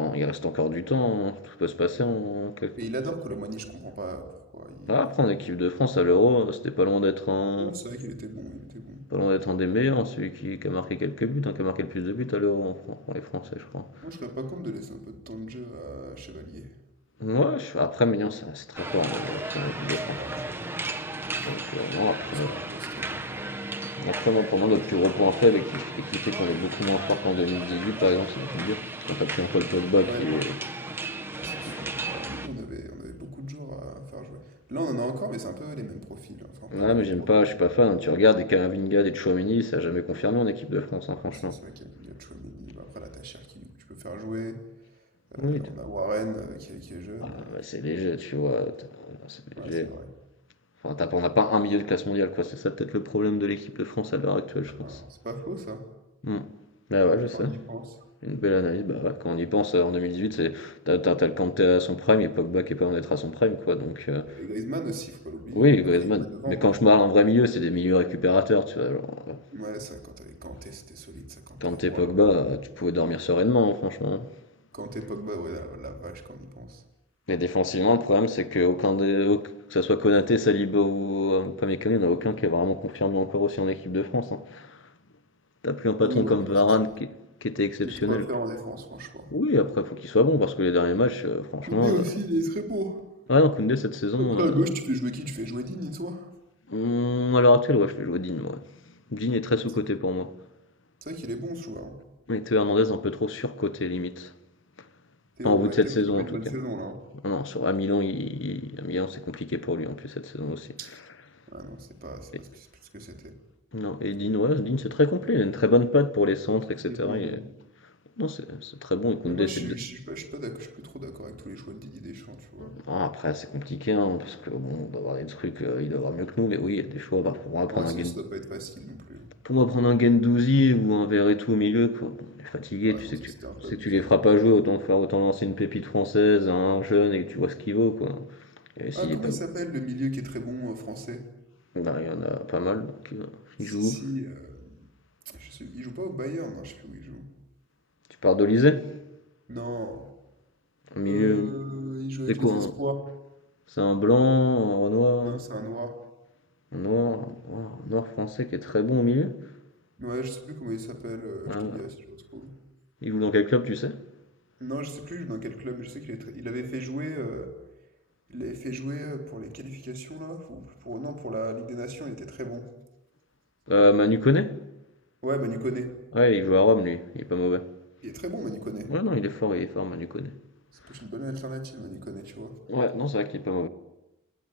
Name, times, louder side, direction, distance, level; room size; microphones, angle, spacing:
voice 1, 0.0-2.7 4.9-7.7 9.1-14.0 17.2-20.2 21.4-22.6 24.0-30.5 31.7-31.9 36.7-41.6 45.4-45.7 47.2-49.9 50.8-54.9 56.2-56.5 56.9-57.5 58.2-64.3 65.5-69.4 71.6-74.3 77.3-84.7 85.6-87.2 87.4-88.2 89.3-92.0 93.3-94.5 96.7-98.6 99.1-100.3 102.3-104.3 105.4-106.5 107.2-110.7 113.7-117.4 118.2-119.7 122.6-128.1 129.4-133.3 133.8-138.3 138.8-139.4 141.7-143.3 143.6-144.0 148.2-148.8 150.9-151.5 152.3-152.7 153.8-155.4 156.7-159.4 161.5-161.8 163.0-164.0 173.7-174.5 176.1-177.7 178.9-180.3 182.7-183.7, left 2 dB, 70° left, 1.2 m, -24 dB
voice 2, 2.8-4.3 4.5-5.1 7.6-9.0 14.0-16.7 19.7-20.7 22.2-23.6 30.0-30.2 31.4-37.5 41.2-44.6 45.3-47.6 49.6-50.1 54.7-55.8 57.3-57.9 64.3-65.9 66.2-66.7 69.5-72.4 74.7-76.8 86.0-86.4 87.8-89.3 91.6-93.0 94.2-96.3 101.0-102.0 105.4-107.0 110.8-110.9 111.5-112.7 112.9-113.3 116.9-117.5 119.2-122.7 127.7-129.3 132.9-133.1 133.4-134.1 138.9-141.2 143.6-144.9 145.3-147.2 149.5-150.1 151.0-153.0 155.2-156.0 160.0-162.5 164.6-167.5 168.3-172.7 175.2-175.9 178.0-178.9 180.9-182.5, right 1 dB, 45° right, 3.8 m, -35 dB
sound 1, 18.8-32.5, right 2 dB, 10° right, 1.3 m, -35 dB
28.5 x 20.5 x 9.4 m
head